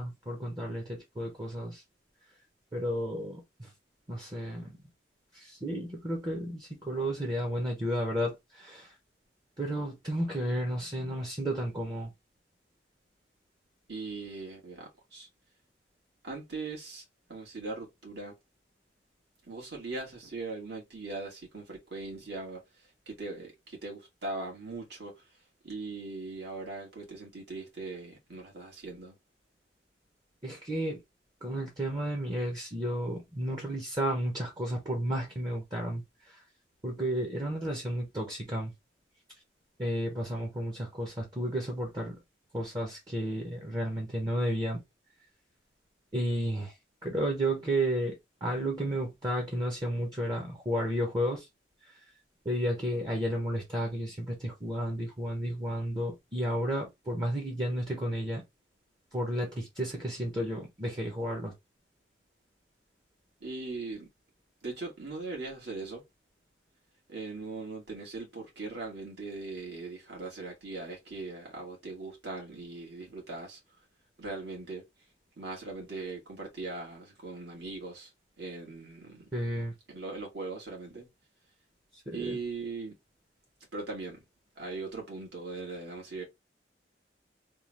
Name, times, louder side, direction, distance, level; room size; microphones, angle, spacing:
voice 1, 0.0-1.8 2.7-3.7 4.1-4.8 5.3-8.9 9.6-12.1 30.4-31.0 31.4-36.4 36.8-38.7 39.8-42.1 42.5-44.8 46.1-46.7 47.0-51.5 51.9-52.0 52.4-58.4 59.1-61.5 79.3-79.7 82.1-82.4, right 1 dB, 25° right, 0.8 m, -32 dB
voice 2, 13.9-15.3 16.2-17.0 17.3-18.3 19.4-25.2 25.6-29.2 63.4-64.1 64.6-66.0 67.1-73.6 74.2-74.8 75.4-78.1 78.4-79.3 79.9-81.1 82.1-82.9 83.7-84.2 84.6-86.2, right 3 dB, 70° right, 1.9 m, -40 dB
3.6 x 2.4 x 3.0 m
head